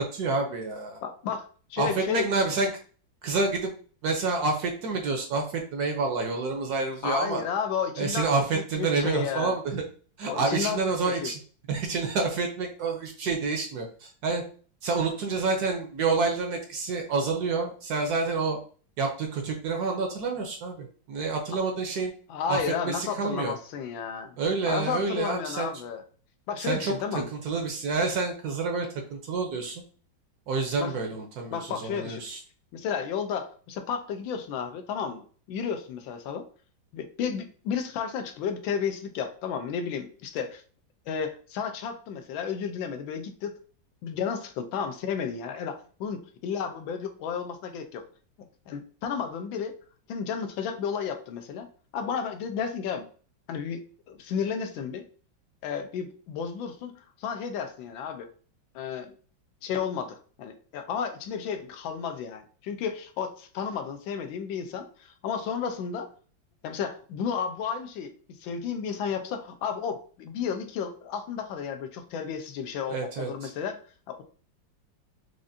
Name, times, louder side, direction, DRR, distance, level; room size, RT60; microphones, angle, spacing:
voice 1, 0.0-1.0 1.8-2.7 3.2-3.7 4.0-7.4 8.0-9.8 10.2-11.4 11.7-14.4 14.8-18.6 19.0-22.1 22.5-23.5 24.4-25.7 26.6-26.9 27.3-29.8 30.5-32.4 72.9-73.5, right 4 dB, 65° right, 3 dB, 1.0 m, -28 dB
voice 2, 1.0-2.3 7.0-9.6 10.3-11.3 22.3-24.4 24.7-26.0 26.5-27.3 30.8-31.0 31.5-32.3 32.7-35.2 35.5-36.4 36.9-40.6 41.1-43.6 44.0-48.0 48.7-49.7 50.1-51.7 51.9-53.1 53.5-55.0 55.6-58.3 58.7-59.1 59.6-66.1 66.6-68.1 68.4-73.8 74.1-74.2, left 7 dB, 85° left, 7 dB, 1.4 m, -32 dB
4.9 x 2.5 x 2.6 m, 0.41 s
omnidirectional pair, 2.1 m